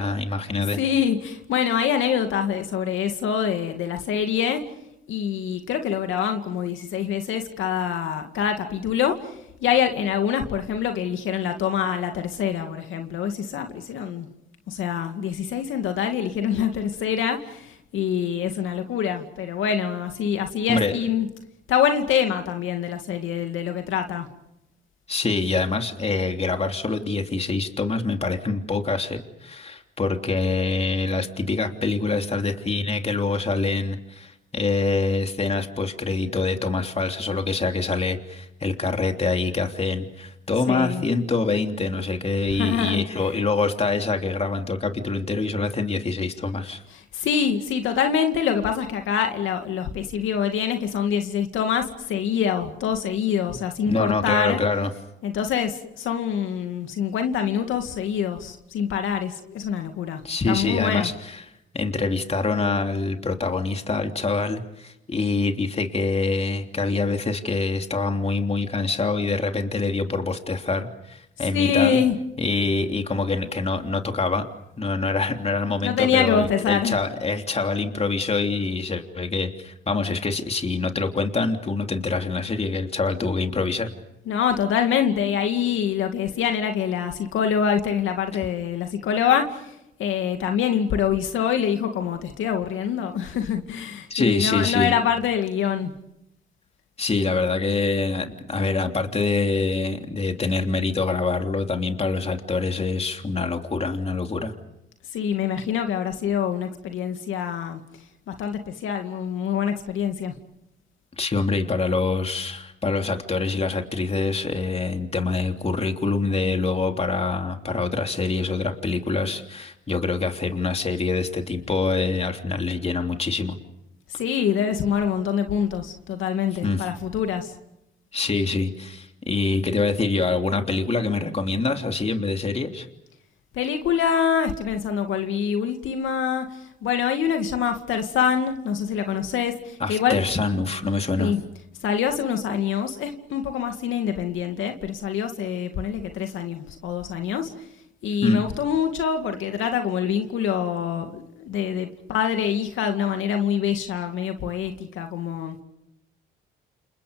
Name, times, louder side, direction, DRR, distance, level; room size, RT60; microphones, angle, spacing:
voice 1, 0.0-0.8 20.7-21.0 25.1-46.8 53.9-54.9 60.2-61.4 61.7-72.0 72.4-74.5 74.8-83.9 94.1-94.9 97.0-104.5 111.2-123.6 126.6-126.8 128.1-132.9 139.8-141.3 148.2-148.4, left 3 dB, 30° left, 5 dB, 3.2 m, -25 dB
voice 2, 0.7-4.6 5.1-9.3 9.6-14.3 14.7-21.3 21.7-24.3 40.7-41.1 42.5-43.0 47.1-54.6 55.2-61.1 71.5-72.2 75.8-77.0 84.3-89.7 90.0-95.9 105.1-107.8 108.3-110.3 124.1-127.5 133.5-136.5 136.8-140.2 141.2-141.4 141.8-147.5 148.0-155.6, left 8 dB, 80° left, 5 dB, 2.4 m, -25 dB
29.5 x 28.5 x 5.2 m, 0.84 s
cardioid pair, 90°, 20 cm